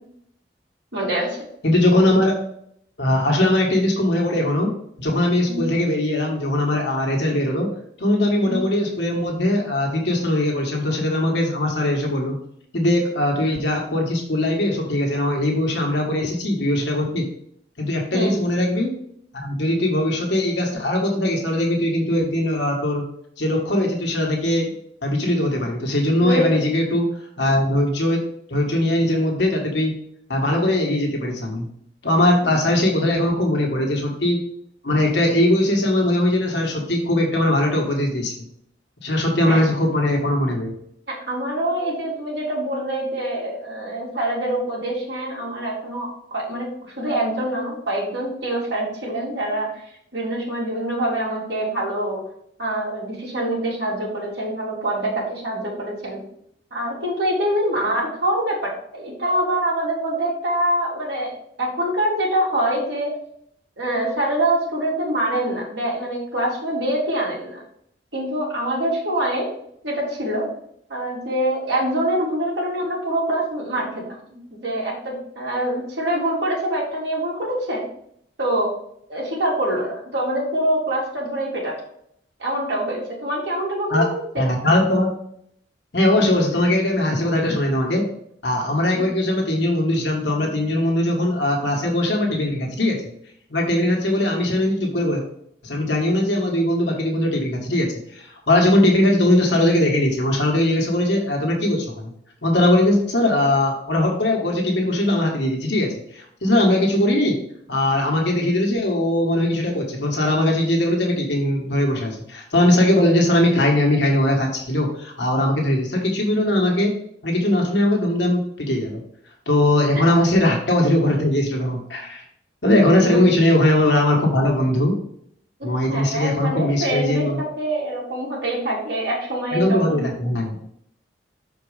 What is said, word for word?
মনে আছে। কিন্তু যখন আমার আহ, আসলে আমার একটা জিনিস খুব মনে পড়ে এখনো, যখন আমি স্কুল থেকে বেরিয়ে এলাম, যখন আমার রেজাল্ট বেরোলো, তখন তো আমি মোটামুটি স্কুলের মধ্যে আহ, দ্বিতীয় স্থান অধিকার করেছিলাম। তো সেখানে আমাকে আমার স্যার এসে বললো যে দেখ, আহ, তুই যা করছিস স্কুল লাইফে সব ঠিক আছে, আমার এই বয়সে আমরা করে এসেছি, তুইও সেটা করছিস, কিন্তু একটা হুম। জিনিস মনে রাখবি, আহ, যদি তুই ভবিষ্যতে এই কাজটা আরো করতে থাকিস, তাহলে দেখবি তুই কিন্তু একদিন আহ, তোর যে লক্ষ্য রয়েছে তুই সেটা থেকে আহ, বিচলিত হতে পারি। তো সেই জন্য হুম। এবার নিজেকে একটু আহ ধৈর্য ধৈর্য নিয়ে নিজের মধ্যে, যাতে তুই আহ, ভালো করে এগিয়ে যেতে পারিস সামনে। তো আমার তার স্যার সেই কথাটা এখন খুব মনে পড়ে, যে সত্যি মানে একটা এই বয়সে এসে আমার মনে হয় যে না, স্যার সত্যি খুব একটা আমার ভালো একটা উপদেশ দিয়েছে। সেটা সত্যি আমার হ্যাঁ, কাছে খুব মানে এখনো মনে হয়। হ্যাঁ, আমারও এই যে তুমি যেটা বললে যে আহ, স্যারেদের উপদেশ, হ্যাঁ আমার এখনো কয়- মানে শুধু একজন না, আমার কয়েকজন প্রিয় স্যার ছিলেন যারা বিভিন্ন সময় বিভিন্ন ভাবে আমাকে ভালো ডিসিশন নিতে সাহায্য করেছেন, ভালো পথ দেখাতে সাহায্য করেছেন। আর কিন্তু এই যে যে মার খাওয়ার ব্যাপারটা, এটা আবার আমাদের মধ্যে একটা মানে এখনকার যেটা হয় যে আহ, স্যারেরা স্টুডেন্টদের মারেন না, বে- মানে ক্লাসরুমে বেতই আনেন না। কিন্তু আমাদের সময়ে যেটা ছিল, আহ, যে একজনের ভুলের কারণে আমরা পুরো ক্লাস মার খেতাম। যে একটা আহ, ছেলে ভুল করেছে বা একটা মেয়ে ভুল করেছে, তো আহ, স্বীকার করলো না, তো আমাদের পুরো ক্লাসটা ধরেই পেটাতো। এমনটাও হয়েছে, তোমার কি এমনটা কখনো আহ, হয়েছে? হ্যাঁ তাহলে তো, হ্যাঁ অবশ্যই অবশ্যই, তোমাকে একটা আমি হাসি কথা একটা শুনে তোমাকে। আহ, আমরা একবার কি হচ্ছে, আমরা তিনজন বন্ধু ছিলাম, তো আমরা তিনজন বন্ধু যখন ক্লাসে বসে আমরা টিফিন খাচ্ছি, ঠিক আছে, এবার টিফিন খাচ্ছে বলে আমি সেখানে কিন্তু চুপ করে বসে আছি। আমি জানিও না যে আমার দুই বন্ধু, বাকি দুই বন্ধু টিফিন খাচ্ছে, ঠিক আছে। ওরা যখন টিফিন খাচ্ছে তখন তো স্যার ওদেরকে দেখে নিয়েছে, আমার স্যার ওদেরকে জিজ্ঞাসা করে যে আহ, তোমরা কি করছো ওখানে। তখন তারা বলে যে স্যার, আহ, ওরা হট করে ওর যে টিফিন বসে আমার হাতে দিয়ে দিচ্ছি, ঠিক আছে। যে, স্যার আমরা কিছু করিনি, আর আমাকে দেখিয়ে দিল যে ও মনে হয় কিছুটা করছে। তখন স্যার আমার কাছে গিয়ে দেখলো যে আমি টিফিন ধরে বসে আছি। তো আমি স্যারকে বললাম যে স্যার আমি খাইনি, আমি খাইনি, ওরা খাচ্ছিল। আর ওরা আমাকে ধরে দিচ্ছে, স্যার কিছুই বললো না আমাকে, মানে কিছু না শুনে আমাকে দুমদাম পিটিয়ে গেল। তো এখন আমার সেই রাগটা ওদের উপরে গিয়েছিল তখন। তবে এখন আর সেরকম কিছু নেই, ওখানে আমার ওরা আমার খুব ভালো বন্ধু। এবং এই জিনিসটাকে হ্যাঁ, এখনো মানে খুব মিস করি যে ফ্রেন্ডদের সাথে এরকম হতেই থাকে এক সময় এরকম তো যখন হতে থাকে, হ্যাঁ।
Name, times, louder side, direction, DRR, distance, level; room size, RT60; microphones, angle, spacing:
voice 1, 0.9-1.4 5.5-5.6 8.5-8.6 18.1-18.3 26.2-26.4 39.4-39.6 41.3-49.7 50.1-52.2 52.6-56.2 56.7-61.3 61.6-63.1 63.8-67.6 68.1-69.5 69.8-70.5 70.9-73.9 74.3-77.8 78.4-78.7 79.1-81.7 82.4-84.2 88.9-89.0 123.0-123.2 125.6-127.2 127.6-130.0, right 1 dB, 65° right, -4 dB, 2.6 m, -25 dB
voice 2, 1.6-2.3 3.0-4.7 5.0-7.7 8.0-12.4 12.7-17.2 17.8-18.9 19.4-23.0 23.4-24.7 25.0-27.1 27.4-28.2 28.5-29.9 30.3-31.7 32.0-34.4 34.8-38.3 39.0-40.7 83.9-84.1 84.4-85.1 85.9-88.0 88.4-93.0 93.5-95.2 95.6-102.1 102.4-107.4 107.7-116.9 117.2-119.0 119.5-122.2 122.6-124.9 125.6-127.4 129.5-130.6, left 1 dB, 70° left, 0 dB, 1.4 m, -20 dB
6.2 x 4.5 x 4.9 m, 0.70 s
head